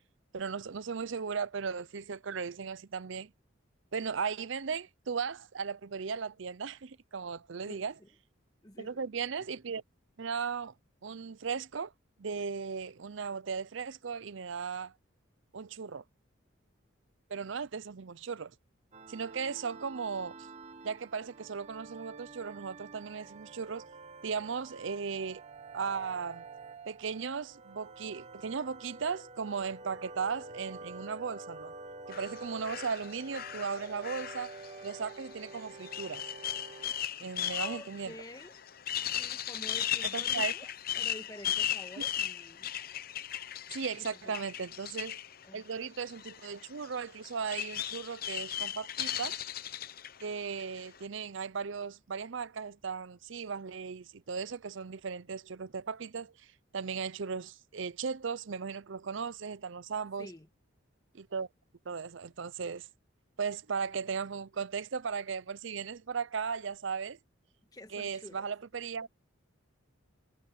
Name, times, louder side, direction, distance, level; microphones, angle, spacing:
voice 1, 0.3-3.3 3.9-7.9 8.8-9.8 10.2-10.7 11.0-11.9 12.2-14.9 15.5-16.0 17.3-18.5 19.1-20.5 20.8-23.8 24.2-25.4 25.7-26.5 26.9-31.7 32.1-36.2 37.2-38.1 40.1-40.5 43.7-45.2 45.5-49.4 50.2-56.5 56.7-60.3 61.1-61.5 61.9-62.9 63.4-67.2 67.9-69.1, right 5 dB, 65° right, 0.6 m, -37 dB
voice 2, 7.7-8.1 8.6-9.1 37.5-38.5 39.1-42.7 44.0-44.4 45.4-45.7 60.2-60.5 67.7-68.5, left 1 dB, 20° left, 1.8 m, -49 dB
sound 1, 18.9-37.0, right 3 dB, 35° right, 1.1 m, -48 dB
sound 2, 32.1-45.5 46.0-50.3 50.6-51.0, left 10 dB, 45° left, 0.8 m, -37 dB
head